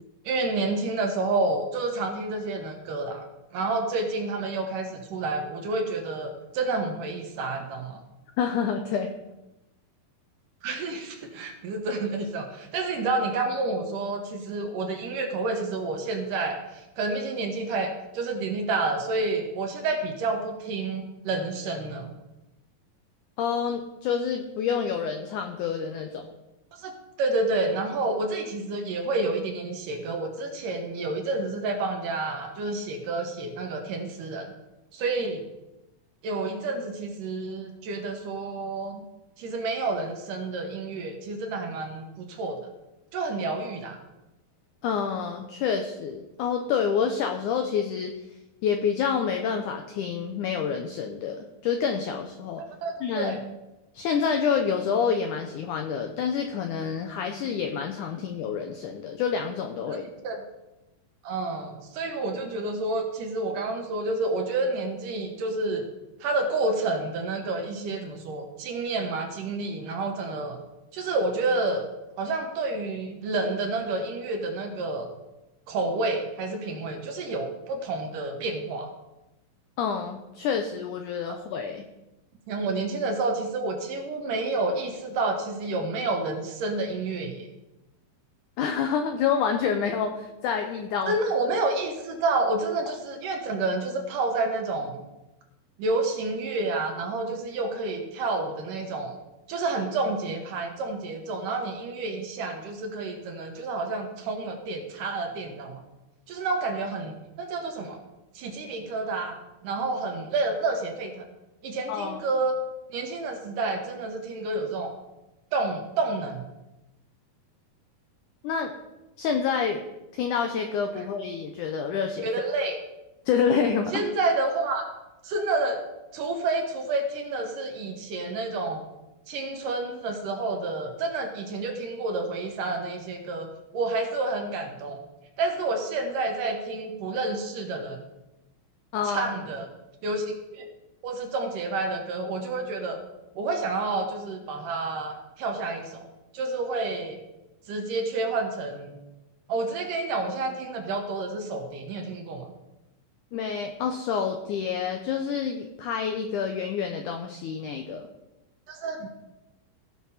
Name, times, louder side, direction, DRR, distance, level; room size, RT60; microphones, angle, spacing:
voice 1, 0.3-3.3 3.5-8.0 10.6-22.1 26.7-26.9 27.2-34.5 34.9-35.4 36.2-39.0 39.4-42.6 43.1-44.0 52.6-53.4 59.9-60.0 60.2-60.4 61.2-65.9 66.2-70.6 70.9-71.9 72.2-75.1 75.7-78.9 82.5-87.5 91.1-95.0 95.8-99.2 99.5-105.8 106.3-107.1 107.4-108.0 108.4-109.4 109.6-111.3 111.6-112.6 112.9-114.9 115.5-116.4 122.2-122.8 123.9-124.9 125.2-125.8 126.1-128.8 129.3-133.5 133.7-135.0 135.4-138.0 139.1-139.7 140.0-140.7 141.0-143.0 143.4-146.1 146.3-147.2 147.7-148.9 149.5-152.5 158.7-159.1, right 3 dB, 70° right, 4 dB, 2.4 m, -29 dB
voice 2, 8.4-9.1 23.4-26.3 44.8-48.2 48.6-52.6 53.0-53.4 53.9-60.1 79.8-81.8 88.6-91.2 111.9-112.2 118.4-118.7 119.2-119.8 120.1-122.3 123.3-124.0 138.9-139.3 153.3-158.1, left 7 dB, 85° left, 5 dB, 1.7 m, -28 dB
16.0 x 6.0 x 4.1 m, 0.96 s
omnidirectional pair, 4.4 m